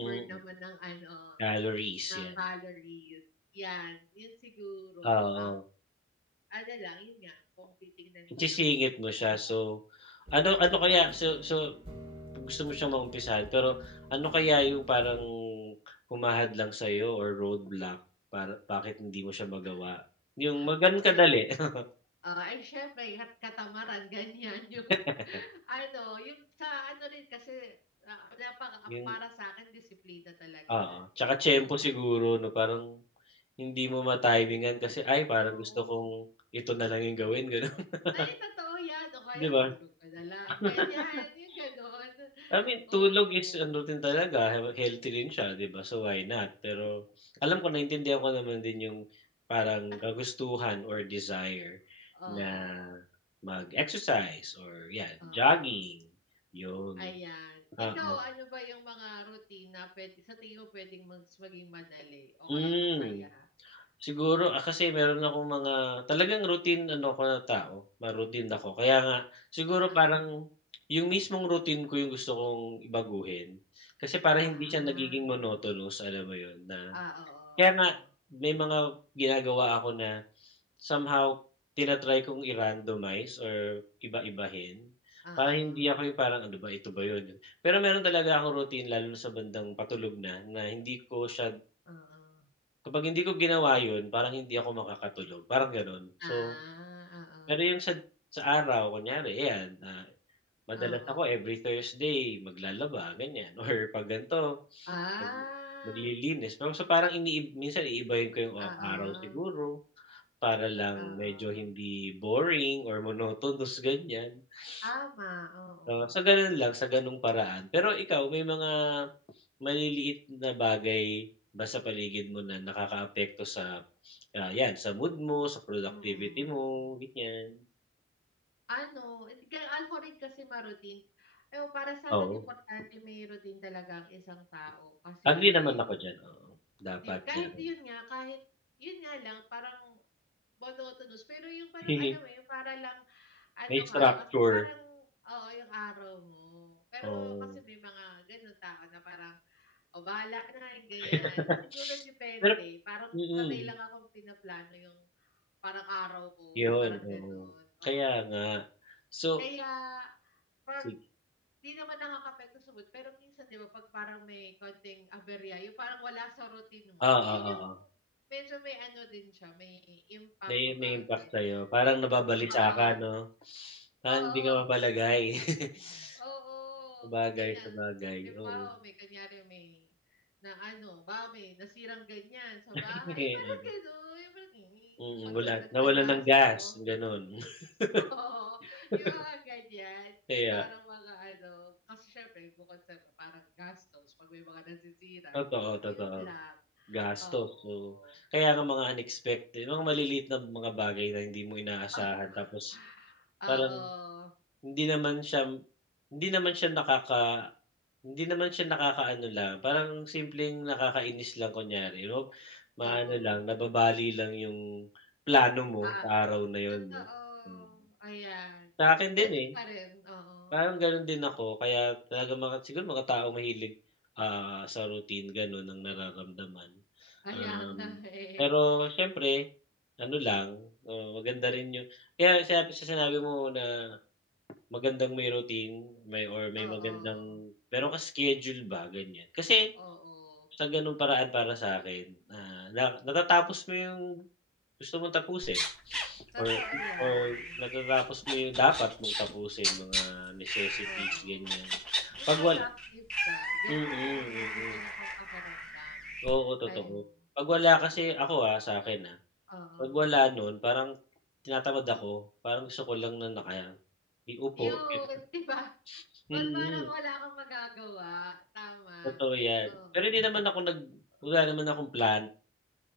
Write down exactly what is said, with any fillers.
burn Mm. naman ng ano, Calories ng 'yan. calories, 'yan. 'Yun siguro, um, Oo. ano lang, 'yun nga, kung titignan mo naman Isisingit mo siya. So, ano ano kaya so so gusto mo siyang maumpisahan, pero ano kaya yung parang humahadlang sa'yo or roadblock para bakit hindi mo siya magawa? Yung mga gano'n Ay kadali. ah, ay siyempre kat katamaran ganiyan yung ano, yung sa ano rin kasi, ah, napaka ang Yung para sa'kin disiplina talaga Oo, 'yan. 'tsaka tiyempo siguro 'no, parang hindi mo ma-timingan kasi, "Ay parang gusto kong Oo. ito na lang yung gawin." Gano'n. Ay totoo 'yan o 'Di kaya ba? tulog ka na lang, ganiyan, yung gano'n. I mean tulog is Oo. ano din talaga, he healthy rin siya 'di ba, so why not? Pero alam ko naintindihan ko naman din yung parang At kagustuhan or desire na Oo. mag-exercise or 'yan, Oo. jogging, 'yun. Ayan. Ikaw, Oo. ano ba yung mga routine na puwede sa tingin mo puwedeng mas maging madali o kaya Hmm. masaya? Siguro, ah, kasi meron akong mga talagang routine ano ako na tao, ma-routine ako. Kaya nga siguro Oo. parang yung mismong routine ko yung gusto kong baguhin. Kasi para hindi siya Ah. nagiging monotonous, alam mo 'yun, na Ah, kaya oo, nga oo. may mga ginagawa ako na somehow tina-try kong i-randomize or iba-ibahin para hindi Oo. ako yung parang, "Ano ba, ito ba 'yun?" Pero meron talaga akong routine lalo na sa bandang patulog na, na hindi ko siya Oo. kapag hindi ko ginawa 'yun, parang hindi ako makakatulog, parang gano'n. So, Ah, pero oo. yung sa sa araw kunyari ayan, ah, madalas ako Oo. every Thursday maglalaba ganiyan or 'pag gan'to mag Ah. maglilinis. Pero so parang iniib minsan iibahin ko yung o araw Oo. siguro para lang medyo Oo. hindi boring or monotonous, ganiyan. Tama, Oo, sa oo. gano'n lang, sa gano'ng paraan. Pero ikaw, may mga maliliit na bagay ba sa paligid mo na nakakaapekto sa, ah, 'yan sa mood mo, sa productivity Mm. mo, ganiyan? Ano, hindi kaya ako rin kasi ma-routine. Pero para sa'kin Oo. importante may routine talaga ang isang tao kasi Agree naman ako diyan, oo. 'Di Dapat kahit meron. 'yun nga, kahit 'yun nga lang parang monotonous, pero yung parang alam mo yung para lang May ano ka, kasi structure. parang oo, yung araw mo. Pero kasi Oh. may mga gano'ng tao na parang, "O bahala na," yung ganiyan. Siguro Pero depende, parang sanay mm. lang akong pinaplano yung parang araw ko, 'Yun, parang oo. gano'n, Kaya nga. oo. So Kaya 'pag Sige. 'di naman nakakaapekto sa mood, pero minsan 'di ba 'pag parang may konting aberya, yung parang wala sa routine mo, Oo, 'yun yung oo. medyo may ano din siya, may impact May may impact kumbaga. sa'yo, parang nababalisa ka Oo. 'no? Parang hindi ka Oo. mapalagay. Oo, Sabagay, ganiyan. sabagay, oo. Halimbawa, may kunyari may na ano, ba may nasirang ganiyan sa bahay, parang Oo. gano'n. Yung parang, Mm, wala magdagdag ng nawalan ng gas, gasto. gano'n. Oo, yung mga ganiyan. Yung Kaya parang mga ano, kasi siyempre bukod sa parang gastos 'pag may mga nasisira, Totoo, 'yun totoo. lang. Gastos, oo. Oo. Kaya nga mga unexpected mga maliliit na mga bagay na hindi mo inaasahan tapos parang Oo. hindi naman siya hindi naman siya nakaka hindi naman siya nakakaano lang, parang simpleng nakakainis lang kunyari 'no, maano lang, Oo. nababali lang yung plano mo Ah, sa araw na 'yun 'no, totoo. mm. Ayan. Sa'kin din, Gano'n eh. ka rin? Oo. Parang gano'n din ako kaya talagang mga siguro mga taong mahilig, ah, sa routine gano'n ang nararamdaman. Kaya nga, Um, eh. pero siyempre ano lang, ah, maganda rin yung kaya sa sa sinabi mo na magandang may routine, may or may Oo. magandang meron kang schedule ba, ganiyan. Kasi Oo. sa gano'ng paraan para sa'kin, ah, na natatapos mo yung gusto mong tapusin or Totoo or 'yan. natatapos mo yung dapat mong tapusin, mga necessities, Oo. ganiyan. Yung 'Pag wala productive ka, gano'n yung mm, mm. bibigyan akong pakiramdam. Oo, totoo. Ayun. 'Pag wala kasi ako, ah, sa'kin, ah, 'pag Oo. wala nun parang tinatamad ako. Parang gusto ko lang na naka i-upo, 'Yun, gano'n. 'di ba? Ba't parang Mm. wala kang magagawa, tama. Totoo 'yan. Pero hindi Oo. naman ako nag wala naman akong plan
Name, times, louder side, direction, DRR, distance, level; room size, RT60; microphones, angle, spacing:
voice 1, 0.0-1.4 2.1-3.2 3.5-5.5 6.5-8.6 10.6-10.7 19.6-19.8 20.5-20.7 21.0-21.3 22.2-25.0 25.3-27.8 28.0-31.0 31.6-32.2 35.4-36.1 38.1-39.8 40.0-43.7 47.5-47.6 49.9-50.0 52.1-53.0 55.2-55.6 57.0-63.4 69.7-70.2 74.4-75.4 76.9-77.6 85.2-85.9 91.9-92.5 96.2-97.6 100.7-101.4 104.9-106.2 108.6-109.4 110.9-111.7 114.8-116.1 125.8-126.5 128.7-132.4 132.7-135.8 137.0-138.4 138.8-140.0 140.6-144.3 144.5-151.4 151.7-155.1 155.6-158.0 159.4-160.1 160.7-160.9 161.6-167.9 168.3-170.5 170.8-171.7 172.3-173.0 174.0-174.6 176.1-177.8 178.2-179.9 180.4-185.5 185.8-186.2 186.5-186.7 188.0-195.4 195.7-198.2 201.9-204.3 212.8-213.4 215.8-216.1 216.7-218.7 219.2-220.6 227.2-228.5 228.8-228.9 236.6-237.4 239.8-240.5 246.3-247.4 250.8-251.6 252.2-256.0 256.7-257.1 259.5-260.0 264.6-266.0 266.3-269.2 269.6-270.2, left 3 dB, 60° left, 4 dB, 2.0 m, -43 dB
voice 2, 1.4-2.3 5.0-5.6 8.4-11.8 12.4-18.0 18.3-20.0 20.4-21.8 28.9-29.1 30.7-33.0 33.6-36.2 36.5-38.1 39.4-39.7 40.6-41.2 42.5-47.0 47.4-49.0 49.5-53.0 53.4-56.0 56.5-57.1 57.8-58.1 62.5-63.2 63.6-70.5 70.9-76.9 77.6-77.9 78.3-80.2 80.8-81.4 81.8-84.9 85.4-91.6 92.8-96.5 97.5-98.0 98.3-100.1 100.7-104.9 105.9-109.8 110.0-114.8 115.9-119.1 119.6-121.3 121.5-127.6 132.1-132.4 135.2-136.5 136.8-137.5 141.9-142.1 143.7-144.6 147.0-147.6 151.0-152.0 152.4-152.6 153.1-153.7 156.6-157.5 157.8-158.6 159.1-159.4 167.0-167.8 170.5-176.2 177.0-178.7 182.7-182.9 183.2-183.5 185.0-188.0 190.3-190.6 195.3-196.3 196.9-202.3 202.5-202.8 203.5-203.8 204.6-205.6 206.1-207.5 208.0-214.9 215.3-217.0 217.5-217.7 218.8-219.5 220.5-223.7 224.2-226.7 227.0-227.9 228.4-229.4 230.0-234.0 234.7-239.7 240.5-244.2 244.8-246.6 247.0-251.7 252.0-252.6 253.7-254.8 256.2-257.0 257.4-259.2 259.8-261.0 261.4-263.8 264.3-264.8 266.3-266.9 269.2-270.9 271.2-272.3, left 2 dB, 30° left, 5 dB, 1.7 m, -30 dB
sound 1, 10.3-15.3, equal, 30° right, 2.9 m, -48 dB
sound 2, 245.4-246.1 246.5-249.3 249.6-250.0 250.5-251.2 251.5-256.3, equal, 5° left, 2.1 m, -35 dB
16.0 x 5.9 x 3.3 m, 0.35 s
head